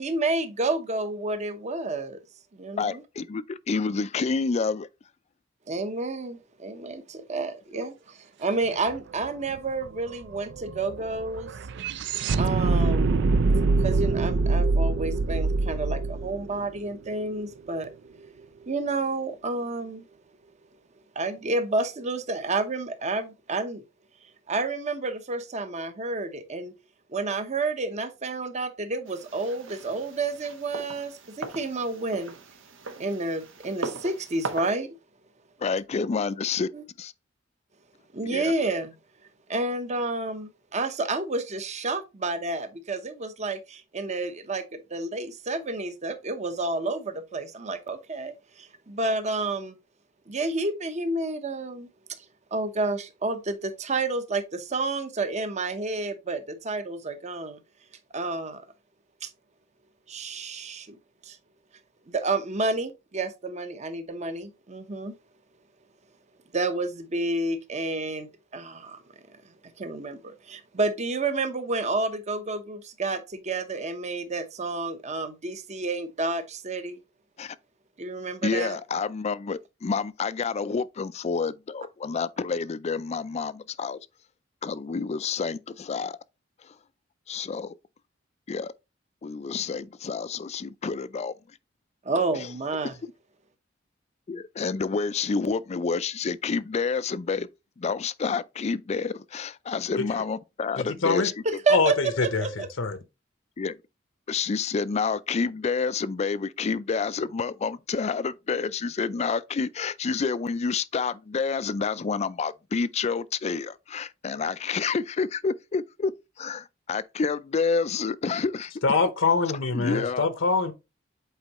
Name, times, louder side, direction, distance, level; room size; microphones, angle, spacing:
voice 1, 0.0-2.2 2.5-3.0 5.7-11.5 12.4-13.1 13.8-17.9 18.7-20.0 21.1-23.8 24.5-26.7 27.1-32.3 33.0-35.0 36.1-36.2 36.7-36.8 38.1-38.9 39.5-49.8 50.3-51.9 52.5-57.6 58.1-58.6 59.2-59.3 60.1-61.0 61.2-61.4 62.1-65.1 66.5-69.0 69.8-77.0 78.0-78.8 92.0-92.9 101.4-102.7, right 3 dB, 35° right, 0.9 m, -30 dB
voice 2, 2.8-4.9 35.6-36.7 37.0-37.1 38.2-38.5 77.4-77.6 78.4-84.0 84.6-86.2 87.3-87.8 88.5-88.7 89.2-91.3 92.4-92.5 94.3-97.5 97.8-101.3 103.6-103.8 104.3-116.1 116.4-118.7 119.7-120.2, left 5 dB, 35° left, 0.4 m, -29 dB
sound 1, 8.9-9.0 9.2-17.4, right 3 dB, 65° right, 0.4 m, -25 dB
sound 2, 29.1-34.7, right 4 dB, 85° right, 1.2 m, -39 dB
voice 3, 100.8-101.3 101.7-102.5 102.8-103.0 118.8-120.7, left 4 dB, 75° left, 0.8 m, -24 dB
8.1 x 4.5 x 3.0 m
head